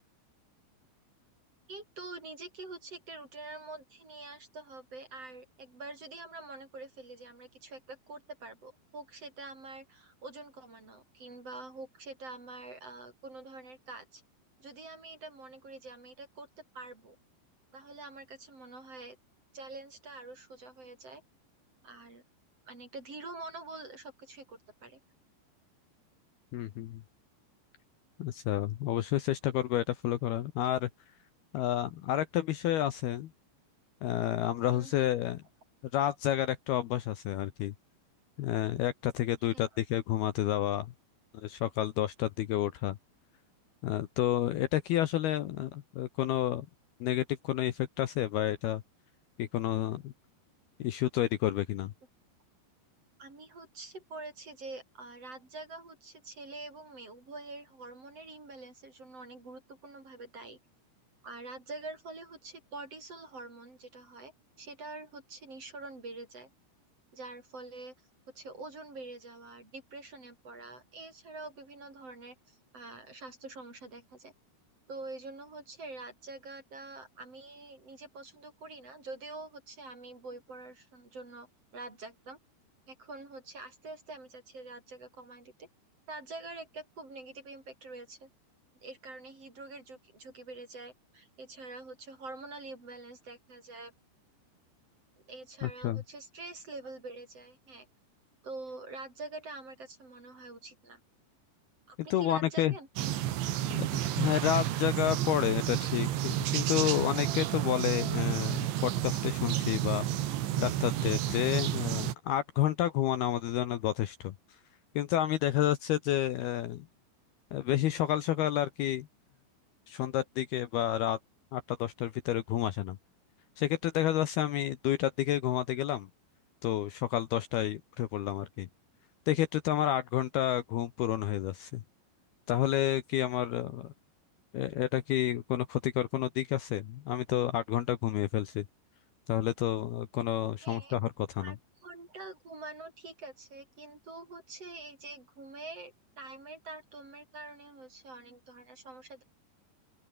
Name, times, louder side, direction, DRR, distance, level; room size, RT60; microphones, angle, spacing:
voice 1, 1.7-14.2 14.6-16.5 16.7-17.2 17.7-19.2 19.5-21.2 21.8-22.2 22.7-25.0 34.7-35.1 39.4-39.7 53.2-60.6 61.2-64.3 64.6-66.5 67.1-67.9 68.4-74.3 74.9-81.5 81.7-82.4 82.9-85.7 86.1-88.3 88.8-93.9 95.3-97.9 98.4-101.0 101.9-102.9 140.6-141.0 141.4-141.6 141.8-149.2, right 3 dB, 30° right, 7.2 m, -46 dB
voice 2, 26.5-27.0 28.2-30.9 31.5-33.3 34.0-35.4 35.9-37.7 38.4-40.9 41.3-43.0 43.8-46.7 47.0-48.8 49.4-50.1 50.8-51.9 95.6-96.0 102.1-102.7 103.7-103.9 104.1-114.3 115.0-116.9 117.5-119.1 119.9-121.2 121.5-123.0 123.6-126.1 126.6-128.7 129.3-131.8 132.5-133.9 134.5-138.7 139.3-141.5, left 12 dB, 70° left, 2.8 m, -30 dB
sound 1, 103.0-112.1, right 13 dB, 80° right, 4.0 m, -31 dB
open air
omnidirectional pair, 5.3 m